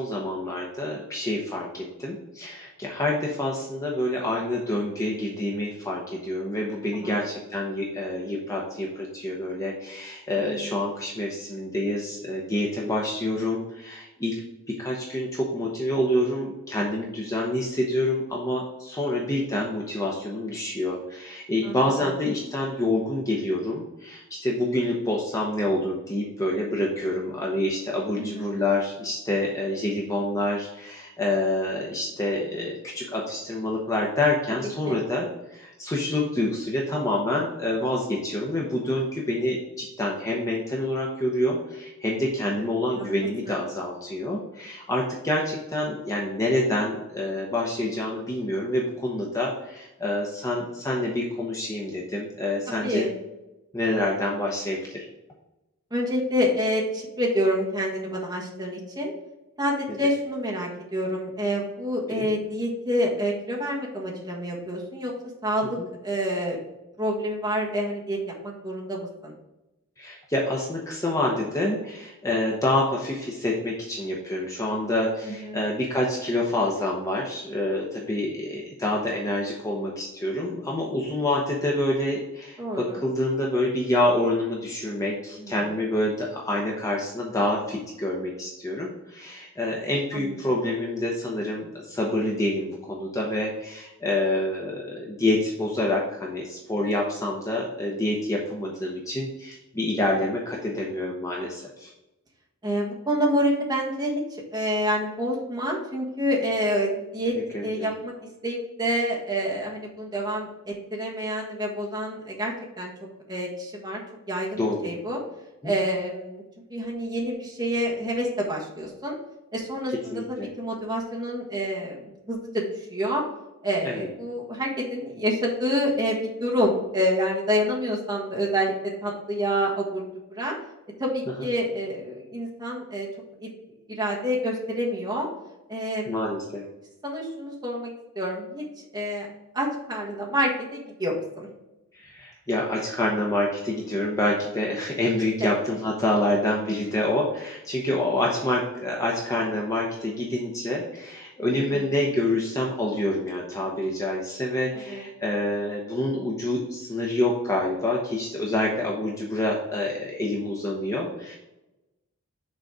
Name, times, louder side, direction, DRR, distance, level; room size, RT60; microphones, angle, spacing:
voice 1, 0.0-14.3 14.7-53.1 53.7-55.0 59.9-60.0 62.1-62.3 65.8-65.9 70.0-101.9 107.5-107.9 114.6-114.9 115.6-115.7 120.1-120.5 123.8-124.1 136.1-136.7 141.9-161.4, left 1 dB, 15° left, -2 dB, 0.9 m, -27 dB
voice 2, 10.4-10.8 21.6-22.1 28.1-28.5 34.9-35.0 42.9-43.0 43.5-43.6 52.8-53.1 55.9-59.1 59.6-65.1 65.4-65.8 66.0-66.6 67.0-69.3 75.2-75.6 82.6-83.0 85.4-85.6 90.1-90.4 102.6-104.1 104.5-107.3 107.6-108.1 108.4-112.9 113.3-114.0 114.3-115.2 115.6-116.4 116.7-119.2 119.5-123.2 123.6-128.7 129.0-130.0 130.3-130.5 131.0-133.1 133.4-133.5 133.9-135.3 135.7-136.3 137.0-137.9 138.1-138.6 138.9-139.3 139.5-141.5 145.4-145.5 151.5-151.9 154.9-155.0, equal, 20° right, -3 dB, 1.5 m, -28 dB
6.4 x 4.1 x 4.8 m, 0.96 s
head